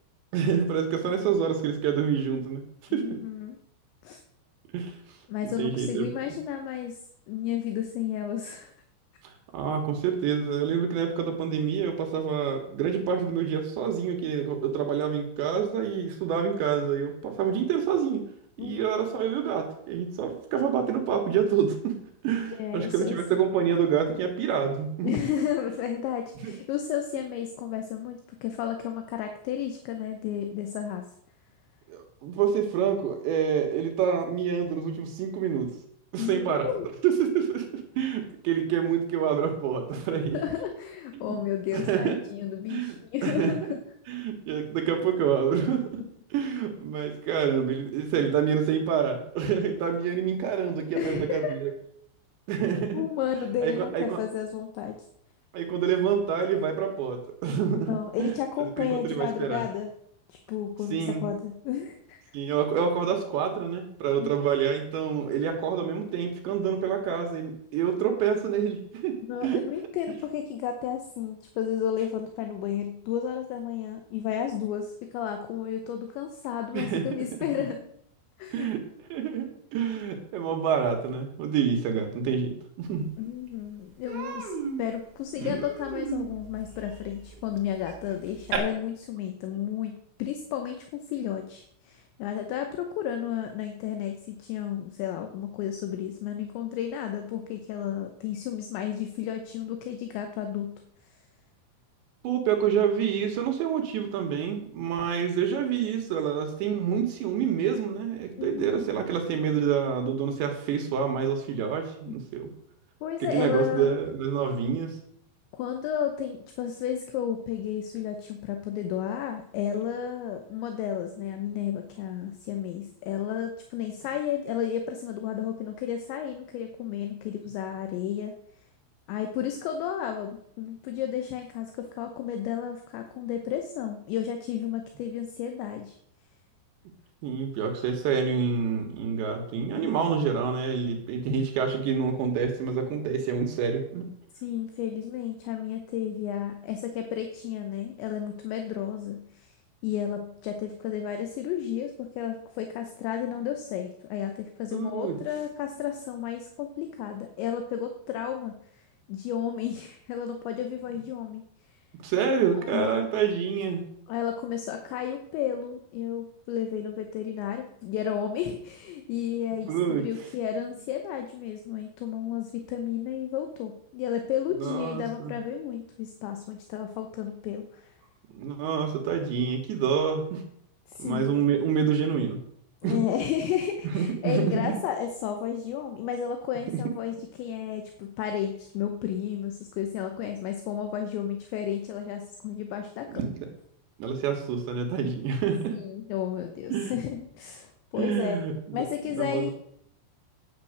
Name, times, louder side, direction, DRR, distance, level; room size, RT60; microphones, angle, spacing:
voice 1, 0.3-2.6 2.9-3.2 4.7-5.0 5.4-6.1 9.2-18.2 18.6-22.0 22.2-25.1 26.4-26.6 31.9-35.7 36.1-36.7 37.0-40.4 41.1-41.4 41.7-42.2 42.7-43.5 44.1-46.0 46.3-51.7 52.5-53.0 53.6-54.2 55.5-59.6 60.9-61.2 62.3-69.6 76.7-77.3 78.5-78.8 79.1-83.1 102.2-112.5 113.3-114.9 137.2-144.1 154.7-155.2 161.9-163.9 169.7-170.0 174.6-175.3 178.3-180.4 181.0-182.4 182.8-183.0 183.9-184.7 193.1-193.5 194.0-195.8 196.7-197.0 198.0-198.9 199.1-199.5, right 7 dB, 70° right, 4 dB, 3.4 m, -27 dB
voice 2, 2.9-3.6 4.0-4.2 5.3-8.7 18.6-18.9 22.6-23.2 25.0-31.1 36.2-36.9 40.3-43.8 51.0-51.6 52.9-55.0 57.7-59.9 60.3-62.2 64.2-64.3 69.3-77.9 78.4-78.7 83.2-84.5 84.8-100.8 108.4-109.0 112.1-112.2 113.0-113.9 115.5-128.4 129.1-136.0 139.8-139.9 144.4-149.5 149.8-158.8 159.1-161.4 162.6-163.1 164.1-177.9 180.9-181.4 182.8-193.2 195.7-198.4 198.7-199.5, left 9 dB, 75° left, 6 dB, 3.0 m, -32 dB
Human voice, 83.1-83.2 83.5-83.7 84.1-88.6, right 6 dB, 50° right, 2.1 m, -35 dB
9.2 x 9.0 x 6.5 m, 0.69 s
omnidirectional pair, 5.7 m